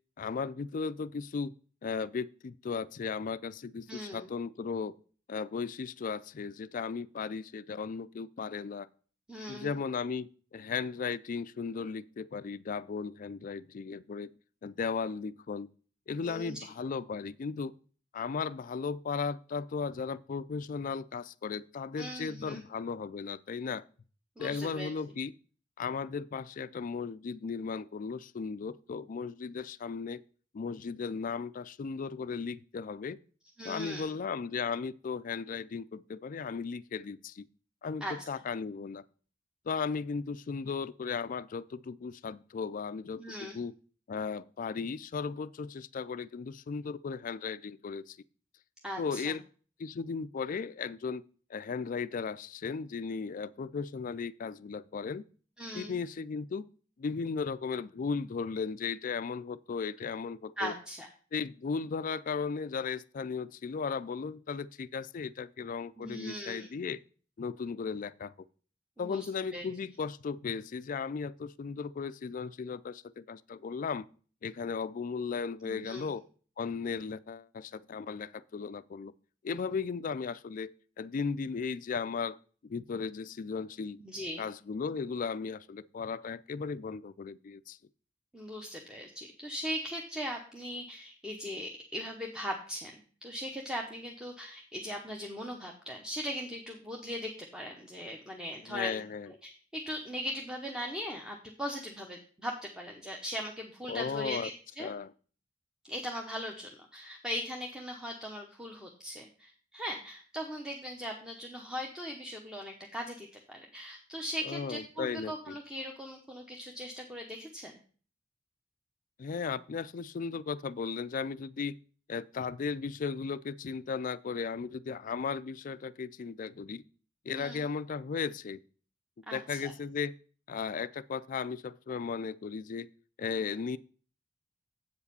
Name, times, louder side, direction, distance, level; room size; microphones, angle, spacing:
voice 1, 0.2-1.5 1.8-5.0 5.3-8.9 9.5-14.3 14.6-15.7 16.1-17.7 18.1-23.9 24.4-25.3 25.8-30.2 30.5-33.2 33.6-37.5 37.8-39.0 39.7-43.7 44.1-48.2 49.0-49.4 49.8-51.2 51.5-55.2 55.7-56.7 57.0-60.7 61.3-67.0 67.4-68.3 69.0-74.1 74.4-76.2 76.6-79.1 79.4-84.0 84.4-87.8 98.7-99.3 103.9-104.5 104.8-105.1 114.5-115.6 119.2-121.7 122.1-126.8 127.3-128.6 129.3-130.1 130.5-132.9 133.2-133.8, left 5 dB, 45° left, 0.4 m, -36 dB
voice 2, 3.9-4.3 9.3-9.7 16.2-16.5 22.0-22.6 24.4-24.9 33.6-34.1 38.0-38.4 43.2-43.6 48.8-49.3 55.6-56.0 60.6-61.1 66.0-66.7 69.0-69.3 69.5-69.7 75.6-76.1 84.0-84.4 88.3-99.0 99.7-104.9 105.8-117.8 127.3-127.7 129.3-129.7, equal, 5° right, 0.9 m, -39 dB
8.2 x 4.8 x 6.7 m
head